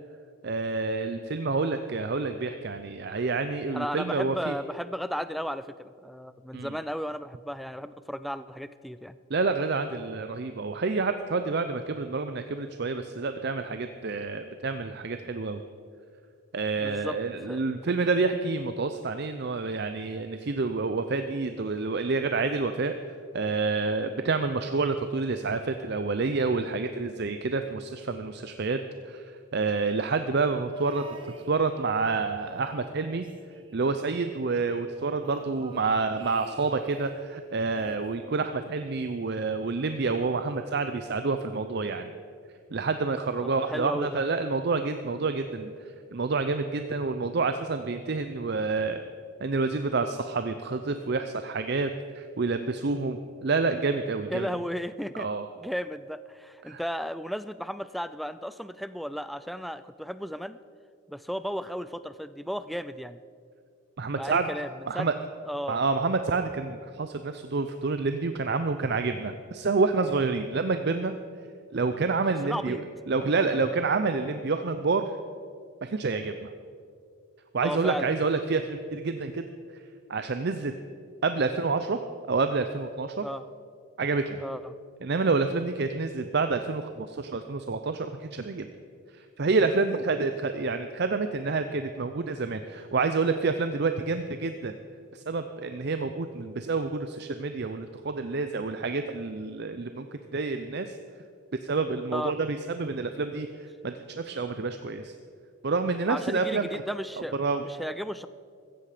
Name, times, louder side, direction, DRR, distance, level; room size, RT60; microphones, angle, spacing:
voice 1, 0.4-4.5 6.5-6.7 9.3-15.6 16.5-22.9 23.3-28.8 29.0-29.2 29.5-31.1 31.5-33.2 33.7-42.1 42.7-45.7 46.1-49.0 49.4-54.5 55.1-55.5 56.7-56.8 64.0-64.5 64.9-65.1 65.7-71.1 71.7-72.8 73.1-75.1 75.8-76.5 77.5-79.4 80.1-80.7 81.2-82.0 82.3-83.3 84.0-84.4 85.0-88.7 89.1-94.7 95.1-100.1 100.3-101.0 101.5-105.1 105.6-106.8 107.4-107.6, right 4 dB, 50° right, 8 dB, 0.5 m, -28 dB
voice 2, 3.7-9.2 16.8-17.2 17.5-17.6 43.4-44.2 54.3-55.3 55.6-60.6 61.1-63.2 64.2-64.7 64.9-65.1 65.4-65.8 72.4-72.8 73.2-73.5 77.6-78.1 83.2-83.4 84.4-84.8 102.1-102.4 106.1-107.4 107.6-108.3, equal, ahead, 13 dB, 0.3 m, -34 dB
sound 1, 30.7-32.0 32.3-34.2 34.5-34.6 34.9-37.3 37.7-39.0 39.8-39.9, right 2 dB, 25° right, 1.0 m, -49 dB
15.5 x 14.5 x 5.0 m, 2.3 s
head